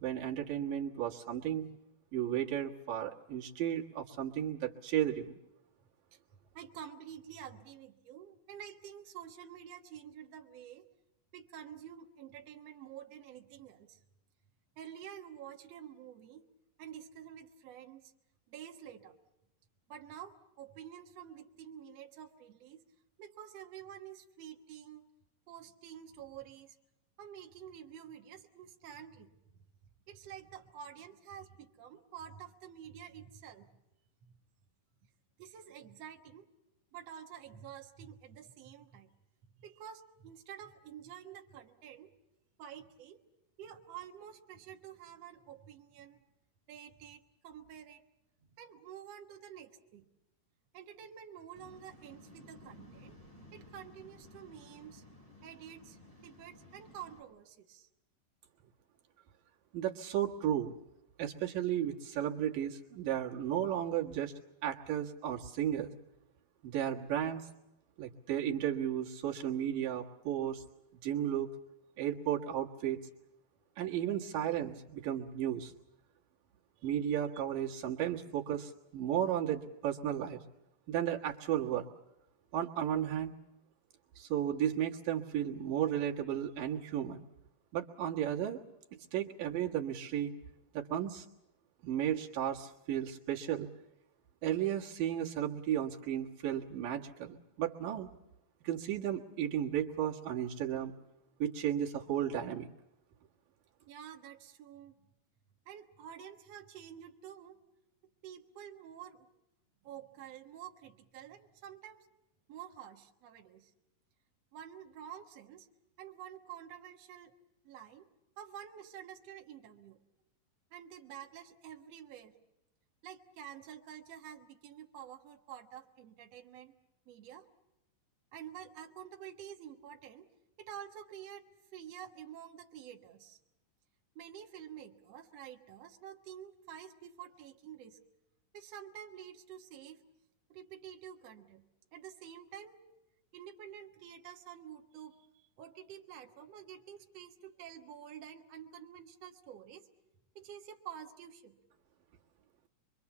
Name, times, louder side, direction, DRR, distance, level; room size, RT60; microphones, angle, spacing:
voice 1, 0.0-1.7 2.1-5.4 59.7-60.7 61.2-64.3 64.6-65.9 66.6-67.5 68.0-70.6 71.0-71.5 72.0-73.0 73.8-75.7 76.8-80.4 80.9-81.9 82.5-83.3 84.2-87.3 87.7-88.6 89.1-90.3 90.7-91.3 91.8-93.7 94.4-98.1 98.6-100.9 101.4-102.7, right 10 dB, 75° right, -2 dB, 3.2 m, -34 dB
voice 2, 1.4-1.8 6.6-10.9 11.3-14.0 14.8-16.5 16.8-18.1 18.5-19.2 19.9-22.8 23.2-25.1 25.5-26.8 27.2-29.3 30.1-33.7 34.2-34.3 35.4-36.5 36.9-39.1 39.6-42.1 42.6-43.2 43.6-46.2 46.7-48.0 48.4-50.1 50.7-53.2 53.5-55.0 55.4-57.9 76.8-76.9 103.9-105.1 105.7-107.6 108.0-109.3 109.8-112.1 112.5-113.7 114.5-115.7 116.0-117.3 117.6-120.0 120.7-122.4 123.0-126.7 127.1-127.5 128.3-130.3 130.6-131.4 131.7-133.4 134.2-138.0 138.5-140.0 140.5-141.7 141.9-142.8 143.3-145.2 145.6-149.9 150.4-151.6, right 9 dB, 55° right, 2 dB, 2.1 m, -49 dB
Waves surf, 51.5-57.2, left 1 dB, 10° left, 4.9 m, -56 dB
24.5 x 24.0 x 7.1 m, 0.90 s
omnidirectional pair, 4.0 m